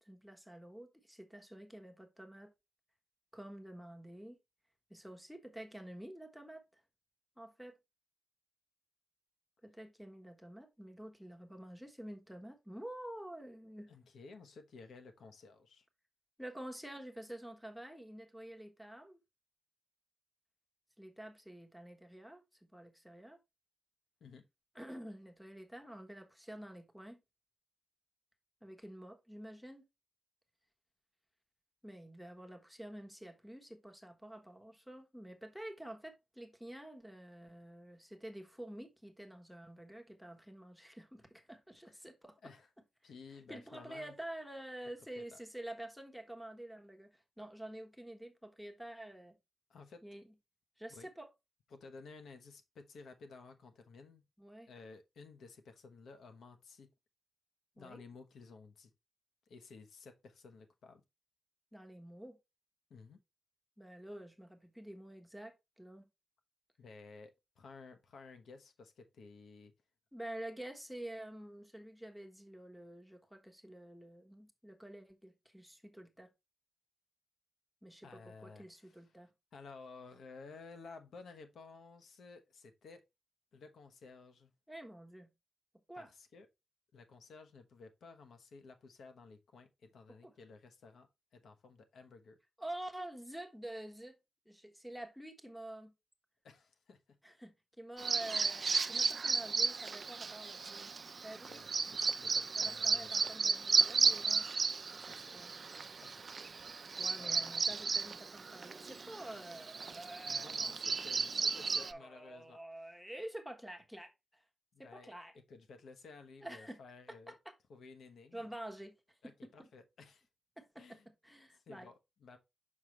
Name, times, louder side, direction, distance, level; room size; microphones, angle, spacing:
voice 1, 0.0-2.5 3.3-4.4 4.9-6.8 7.4-7.8 9.6-13.9 16.4-19.2 21.0-23.4 24.7-27.2 28.6-29.8 31.8-42.5 43.0-43.1 43.5-49.4 50.0-50.3 50.8-51.3 54.4-54.7 57.8-58.0 61.7-62.4 63.8-66.1 70.1-76.3 77.8-79.3 84.7-85.3 85.9-86.1 90.2-90.3 92.6-94.2 94.4-95.9 97.2-100.9 101.2-101.6 102.6-104.5 104.9-105.5 107.0-110.5 111.4-114.4 114.8-115.3 116.4-116.8 117.1-117.5 118.3-119.3 119.6-119.7 120.6-121.0 121.2-121.9, right 1 dB, ahead, 1.2 m, -49 dB
voice 2, 13.9-15.9 24.2-24.5 41.8-41.9 42.4-42.7 43.0-44.2 45.2-45.4 49.7-50.0 50.9-51.1 51.7-54.2 54.7-56.9 57.8-58.9 59.5-61.0 62.9-63.2 66.8-69.7 78.0-79.0 79.5-83.0 83.5-84.5 85.9-86.5 86.9-92.4 96.4-97.2 101.5-103.4 105.0-105.3 106.0-106.5 107.2-107.6 110.2-112.6 114.7-117.3 117.7-118.5 119.2-120.3 120.8-121.1 121.7-122.4, left 4 dB, 85° left, 1.1 m, -55 dB
Bird vocalization bird call bird song, 98.0-111.9, right 4 dB, 45° right, 0.5 m, -34 dB
6.5 x 5.5 x 3.1 m
wide cardioid pair, 115°, 0 cm